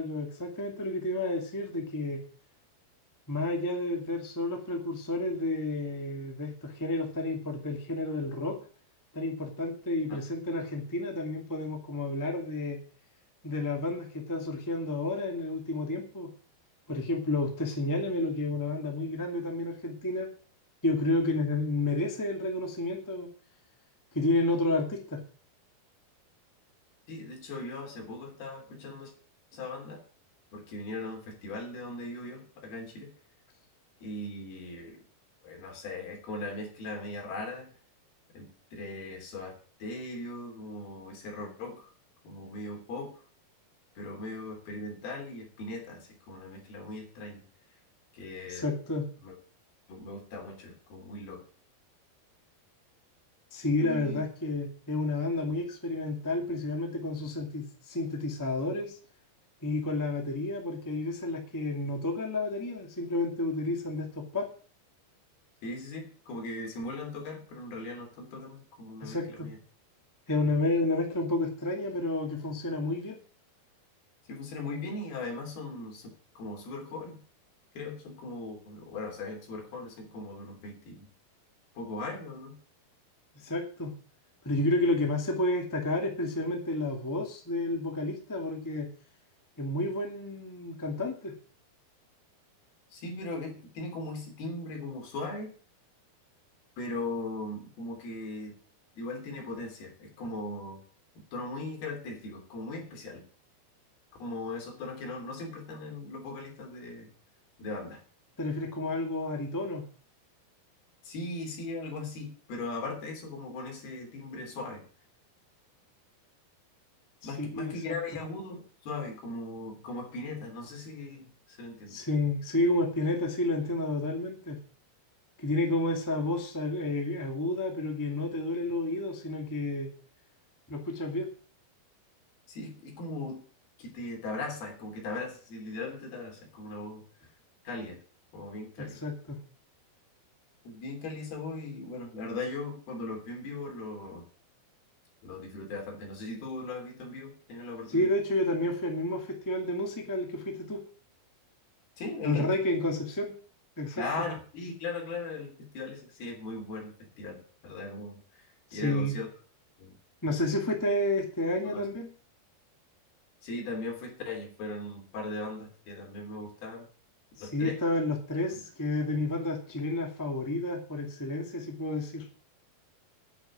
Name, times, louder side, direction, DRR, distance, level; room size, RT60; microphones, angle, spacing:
voice 1, 0.0-2.2 3.3-8.6 9.1-12.8 13.4-16.3 16.9-20.3 20.8-23.3 24.1-25.2 48.5-49.1 53.5-59.0 59.6-64.5 69.0-69.5 70.3-73.2 83.3-83.9 84.4-88.9 89.6-91.3 108.4-109.9 117.2-118.0 121.9-124.6 125.4-129.9 130.7-131.3 138.8-139.4 147.9-150.8 152.2-153.3 153.8-154.3 158.7-159.2 160.2-162.1 167.4-172.3, left 2 dB, 5° left, 2 dB, 1.5 m, -30 dB
voice 2, 27.1-29.1 29.5-30.0 30.5-33.1 34.0-35.0 35.4-37.7 38.3-41.9 42.3-43.2 44.0-47.4 48.1-48.7 49.2-49.4 49.9-51.4 53.8-54.2 65.6-69.6 74.3-77.2 77.8-81.1 81.8-82.6 92.9-95.5 96.8-98.6 99.0-100.8 101.2-103.3 104.2-107.1 107.6-108.0 111.0-114.9 117.2-122.0 132.5-133.4 133.8-137.0 137.7-138.0 138.3-139.0 140.7-144.3 145.2-148.1 152.0-152.5 154.0-159.3 159.8-160.0 161.7-161.9 163.4-166.9 167.4-167.8 168.5-168.6, left 2 dB, 70° left, 3 dB, 5.3 m, -39 dB
10.5 x 9.6 x 7.3 m, 0.41 s
omnidirectional pair, 4.6 m